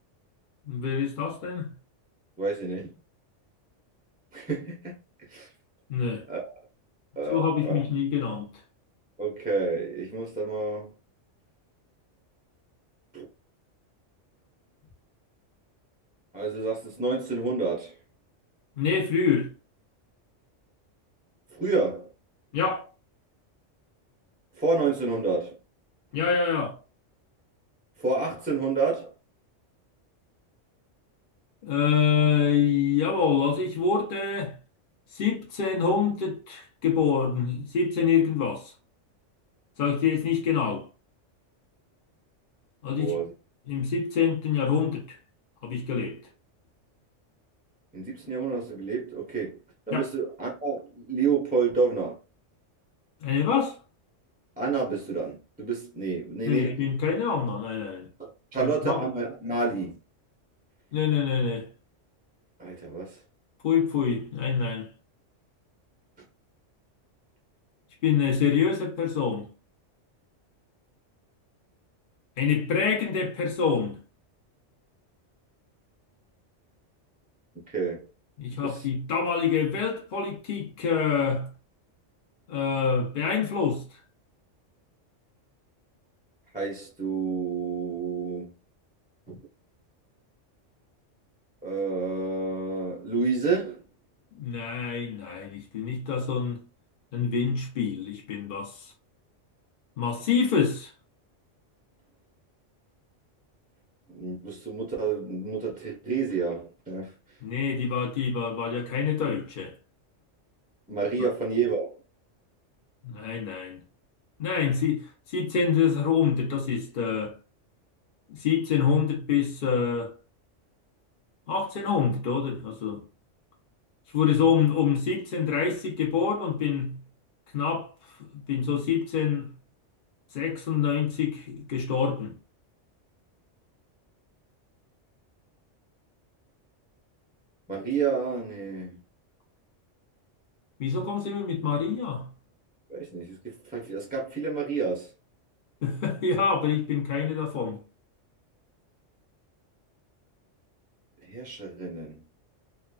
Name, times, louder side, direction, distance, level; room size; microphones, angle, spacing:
voice 1, 0.7-1.7 5.9-6.2 7.3-8.5 18.8-19.5 22.5-22.9 26.1-26.8 31.6-34.6 35.1-38.7 39.8-40.8 42.8-43.2 43.7-45.2 45.6-46.2 49.9-50.0 53.2-53.8 56.4-58.1 58.6-59.1 60.9-61.7 63.6-64.9 68.0-69.5 72.4-74.0 78.4-81.5 82.5-83.9 94.4-96.6 97.1-98.9 100.0-100.9 107.4-109.7 111.2-111.3 113.0-113.8 114.4-117.3 118.3-120.1 121.5-123.0 124.1-127.0 127.5-129.6 130.3-132.3 140.8-142.3 145.8-147.8, left 6 dB, 55° left, 0.6 m, -26 dB
voice 2, 2.4-2.9 4.3-4.9 5.3-5.5 6.3-6.5 7.2-7.8 9.2-10.9 13.1-13.2 16.3-17.9 21.5-22.1 24.6-25.6 28.0-29.1 43.0-43.3 47.9-49.6 49.9-52.2 54.6-56.8 58.2-59.9 62.6-63.2 77.7-78.1 78.6-78.9 86.5-88.5 89.3-89.4 91.6-93.8 104.1-107.1 110.9-112.0 137.7-139.0 142.9-145.1 151.2-152.2, right 4 dB, 10° right, 0.4 m, -29 dB
3.0 x 2.2 x 2.2 m
omnidirectional pair, 1.3 m